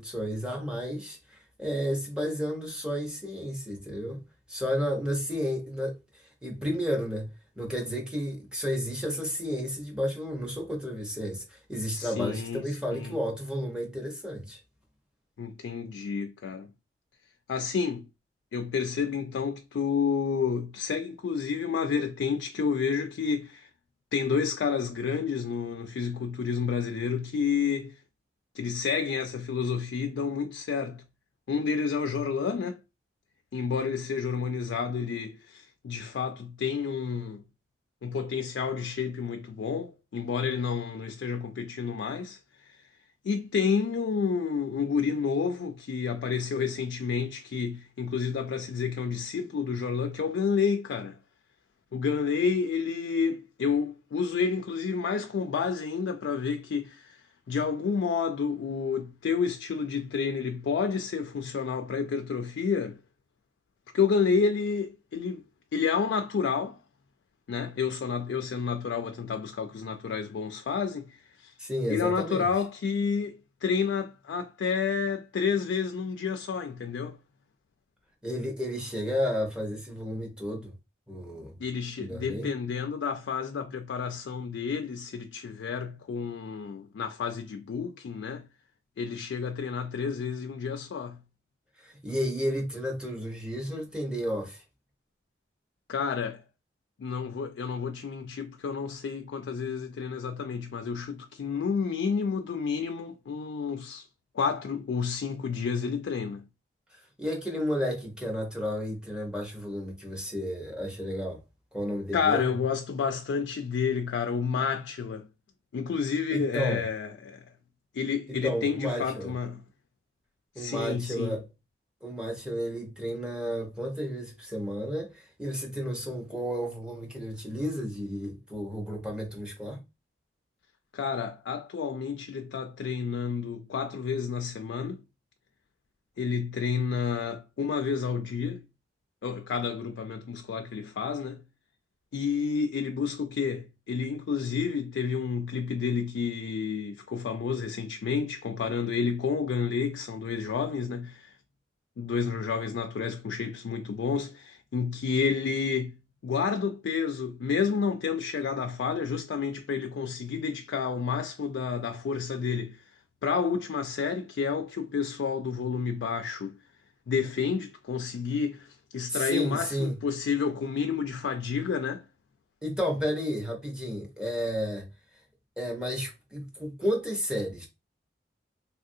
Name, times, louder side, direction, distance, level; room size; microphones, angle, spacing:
voice 1, 0.0-4.2 4.5-14.6 71.6-72.5 78.2-80.7 81.1-81.5 82.0-82.5 91.8-94.6 106.9-111.4 111.7-112.5 116.3-116.8 118.4-119.3 120.5-121.4 122.0-129.8 169.1-170.0 172.6-174.9 175.6-177.7, equal, 5° right, 0.7 m, -32 dB
voice 2, 11.9-13.2 15.4-16.7 17.5-18.1 18.5-23.7 24.1-28.0 28.5-31.0 31.5-32.8 33.5-37.4 38.0-42.8 43.2-51.2 51.9-63.0 63.9-65.4 65.7-66.8 67.5-71.5 71.9-77.2 81.6-88.5 89.0-91.2 95.9-96.4 97.0-104.1 104.3-106.4 112.1-115.3 115.7-117.5 117.9-119.6 120.6-121.4 130.9-135.0 136.2-138.6 139.2-141.4 142.1-151.3 152.0-156.0 156.2-162.8 163.2-166.6 167.1-172.1, left 6 dB, 85° left, 0.3 m, -30 dB
3.2 x 2.4 x 2.6 m
head